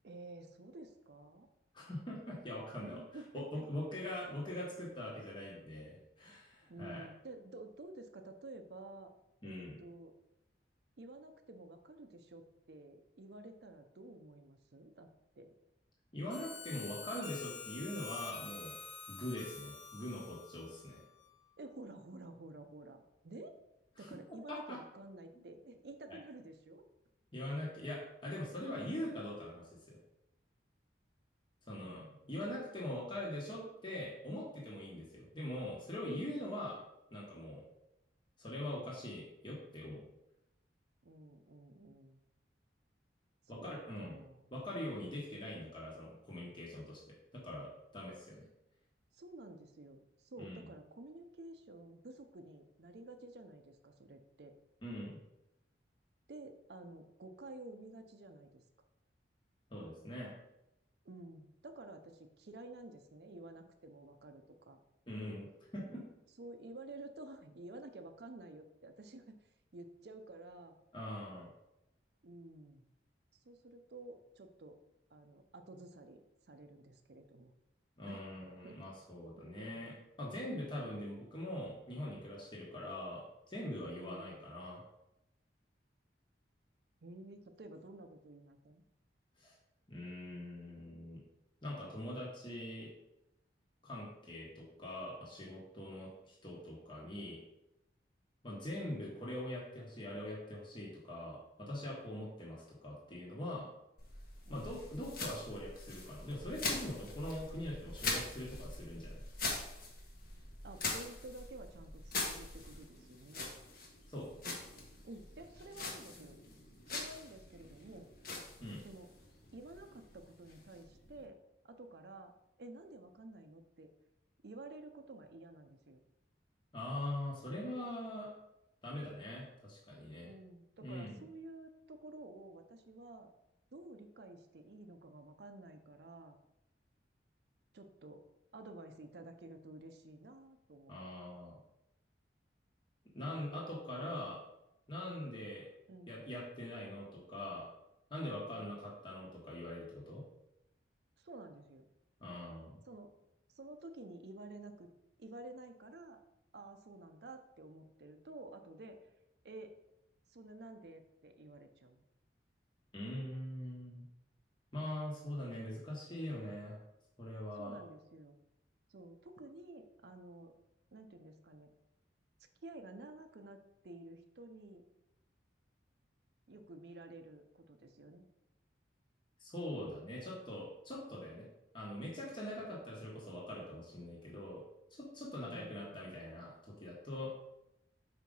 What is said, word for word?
えー、そうですか？いや、わかんない。お、お僕が、僕が作ったわけじゃないんで、うん。はで、ど、どうですか？例えば、い。うえっん。と、言わなくてもわかるでしょって言われたらどう思います？だって。言わなくてもわかるでしょっていうのは、もう、具ですね。具の骨頂ですね。え、ほらほらほらほら。ね。だから言わなきゃわかんないって言いたくなるでしょ？言わなきゃ、いや、あ、でもそれは言うかどうかの話ですよ。その、言わなくてもわかるでしょって思っててもいいんですよ。でも、それを言うのは、なんかもう、それはおかしいよって思う。うんうんうん。わかる、うそうん。か。わかるようにできてないんだから、そのコミュニケーションとして。だからダメですよね。そうなんですよ。そう。だからうん。コミュニケーション不足になりがちじゃないですか、それって。うん。で、あの、誤解を生みがちじゃないですか。そうですね。うん。だから私嫌いなんですね。言わなくてもわかるとか。うん。そう言われると言わなきゃわかんないよって私が言っちゃうから、あうん。そうすると、ちょっと、あの、後ずさりされるんですけれども。あ。うん。まあそうだね。まあ、全部多分でも僕も日本に暮らしてるから、全部は言わないかな。えー、例えばどんなこと言いません？うーん。なんか友達関係とか仕事の人とかに、まあ、全部これをやってほしい、あれをやってほしいとか、私はこう思ってますとかっていうのは、まあ、ど、どっかは省略するかな。でもそれってもこの国の人も省略するとかするんじゃない？あ、ポイントだけはちゃんと伝えるってことですよね。そうん。で、それはいいんですよ。それはいいんですけれども、う。うん。その、言わなかったことに対して、後から、え、なんでわかんないのって言われることが嫌なんですよ。ああ、それはダメだね。確かにね。うん。だうからそういん。うところを私はどう理解していいのかがわかんないから、ちょっとアドバイスいただけると嬉しいなと思って。ああ。なん、後から、なんでや、うん。やってないのとか、なんでわかんなかったのとか言われるってこと？そうなんですよ。あその、その時に言われなく、言われないから、ああ、そうなんだって思ってると、後で、え、そんななんでって言われちゃう。あ。うーん。まあ、そうだね。難しいよね。それそうなんでは。すよ。そう、特に、あの、なんていうんですかね、付き合いが長くなっている人によく見られることですよね。そうだね。ちょっと、ちょっとだよね。あの、めちゃくちゃ長かったらそれこそわかるかもしれないけど、ちょ、ちょっと仲良くなっうん。たみたいな時だと、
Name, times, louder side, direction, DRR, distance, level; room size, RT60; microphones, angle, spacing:
voice 1, 0.0-1.5 2.8-3.6 6.7-9.1 9.4-10.1 11.0-15.1 15.4-15.5 21.6-23.6 24.0-26.8 31.7-32.3 36.5-36.8 41.0-42.2 43.5-44.5 49.1-54.6 56.3-58.6 61.0-64.8 65.8-66.0 66.4-70.8 72.2-72.9 73.5-74.8 75.1-77.5 78.1-78.2 78.6-78.9 79.4-79.8 84.0-84.4 87.0-88.8 104.5-104.8 110.6-113.5 115.0-116.4 116.9-118.1 118.8-119.1 119.5-121.4 121.6-122.3 122.6-123.9 124.4-126.0 130.2-133.3 133.7-136.4 137.7-138.2 138.5-140.9 145.9-146.2 148.5-148.7 151.2-151.9 152.8-153.1 153.5-154.9 155.2-156.2 156.5-159.1 159.4-159.7 160.3-162.0 167.6-168.4 168.9-170.5 170.9-171.7 172.6-174.8 176.5-178.2 185.5-186.0, right 2 dB, 60° right, 6 dB, 0.6 m, -52 dB
voice 2, 1.7-3.0 3.3-7.0 9.4-9.8 16.1-18.8 19.1-21.0 24.0-24.1 24.5-24.8 26.1-26.2 27.3-30.0 31.7-36.8 37.1-37.6 38.4-40.0 43.5-44.2 44.5-47.0 47.3-48.4 50.4-50.7 54.8-55.2 59.7-60.3 65.1-66.0 70.9-71.5 78.0-84.8 89.4-89.5 89.9-91.2 91.6-92.9 93.8-97.4 98.4-103.7 104.5-109.2 114.1-114.3 118.6-118.8 126.7-128.3 128.8-130.3 130.8-131.3 140.9-141.6 143.1-144.4 144.9-145.7 146.1-147.7 148.1-150.2 152.2-152.8 162.9-164.0 164.7-166.8 167.2-167.8 179.4-181.5 181.7-184.6 184.9-187.3, left 1 dB, 25° left, -4 dB, 1.3 m, -43 dB
Harmonica, 16.3-21.5, left 5 dB, 75° left, 0.9 m, -48 dB
sound 1, 104.0-121.3, left 3 dB, 50° left, 1.2 m, -43 dB
5.0 x 4.6 x 5.4 m, 0.88 s
head